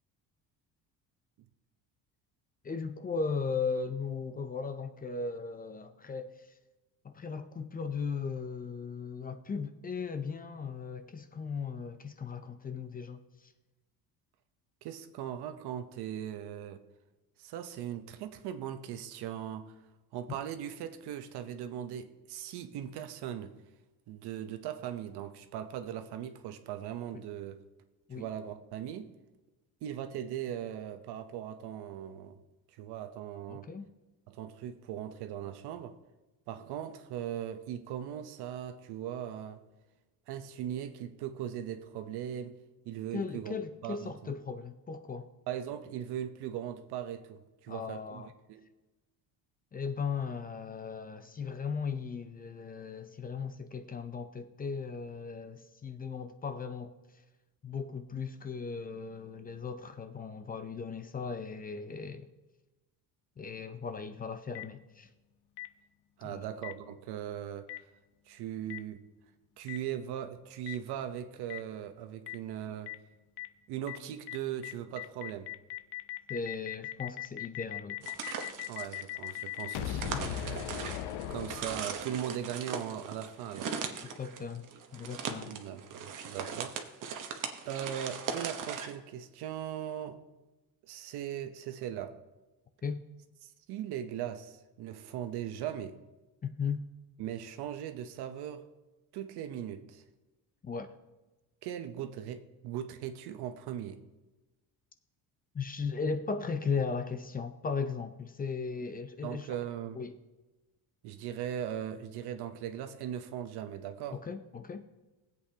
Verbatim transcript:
Et du coup, euh, nous revoilà donc euh, après, après la coupure de la pub. Et bien, euh, qu'est-ce qu'on euh, qu'est-ce qu'on racontait nous déjà? Qu'est-ce qu'on racontait? Euh, Ça, c'est une très très bonne question. On parlait du fait que je t'avais demandé si une personne de, de ta famille, donc je parle pas de la famille proche, je parle vraiment Oui, de, tu vois, oui, la grande famille, il va t'aider euh, par rapport à ton, tu vois, à ton, ok. à ton truc pour entrer dans la chambre. Par contre, euh, il commence à, tu vois, à insinuer qu'il peut causer des problèmes. Il veut une plus Quelle, grande quelle, quelle part et sorte de tout. problème? Pourquoi? Par exemple, il veut une plus grande part et tout. Tu vas faire quoi avec Ah, lui? eh ben, euh, si vraiment il, euh, si vraiment c'est quelqu'un d'entêté, euh, s'il demande pas vraiment beaucoup plus que euh, les autres, bon, on va lui donner ça et, et voilà, il va la fermer. Ah, Euh, d'accord. Donc, euh, tu, tu y vas, tu y vas avec, euh, avec une, euh, une optique de tu veux pas de problème. c'est, je pense que c'est idéal, oui. Ouais, je pense, je pense aussi. Comme ça, tout le monde est gagnant à la fin, alors. Exactement, exactement. D'accord, je suis d'accord. Euh, et la prochaine question, c'est, c'est celle-là. Ok. Si les glaces ne fondaient jamais, Mhm. mais changeaient de saveur toutes les minutes, Ouais. quelle goûterais, goûterais-tu en premier? Je- elle n'est pas très claire la question. Par exemple, c'est, elle, elle est Donc, cha- euh, oui. je dirais, euh, je dirais donc les glaces, elles ne fondent jamais, Ok, d'accord? ok.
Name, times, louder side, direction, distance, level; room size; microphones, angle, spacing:
voice 1, 2.6-6.5 7.0-13.5 28.1-28.3 33.5-33.9 43.1-45.3 47.7-48.3 49.7-57.2 57.6-62.3 63.4-65.1 66.2-66.4 76.3-78.0 84.2-85.6 92.8-93.0 96.4-96.8 100.6-100.9 105.5-109.6 109.9-110.1 114.1-114.8, left 5 dB, 25° left, 0.5 m, -37 dB
voice 2, 14.8-16.8 17.4-19.7 20.1-23.6 24.1-27.6 28.1-29.1 29.8-32.4 32.8-33.7 34.3-36.0 36.5-39.6 40.3-42.6 42.8-43.6 43.8-44.3 45.5-48.2 48.5-48.6 66.2-67.8 68.3-69.0 69.6-72.9 73.7-75.5 78.7-80.7 81.3-83.7 85.5-86.8 87.6-90.2 90.9-92.2 93.4-95.9 97.2-98.6 99.1-100.0 101.6-104.0 109.2-110.0 111.0-114.2, right 10 dB, 75° right, 0.9 m, -39 dB
Boom, 64.5-64.6 65.6-65.7 66.6-66.7 67.7-67.8 68.7-68.8 69.7-69.8 70.7-70.8 71.5-71.6 72.3-72.4 72.9-73.0 73.4-73.5 73.9-74.0 74.3-74.4 74.6-82.2, left 12 dB, 80° left, 0.7 m, -38 dB
sound 1, 78.0-88.9, right 6 dB, 55° right, 1.1 m, -39 dB
19.5 x 8.1 x 2.8 m
cardioid pair, 130°, 39 cm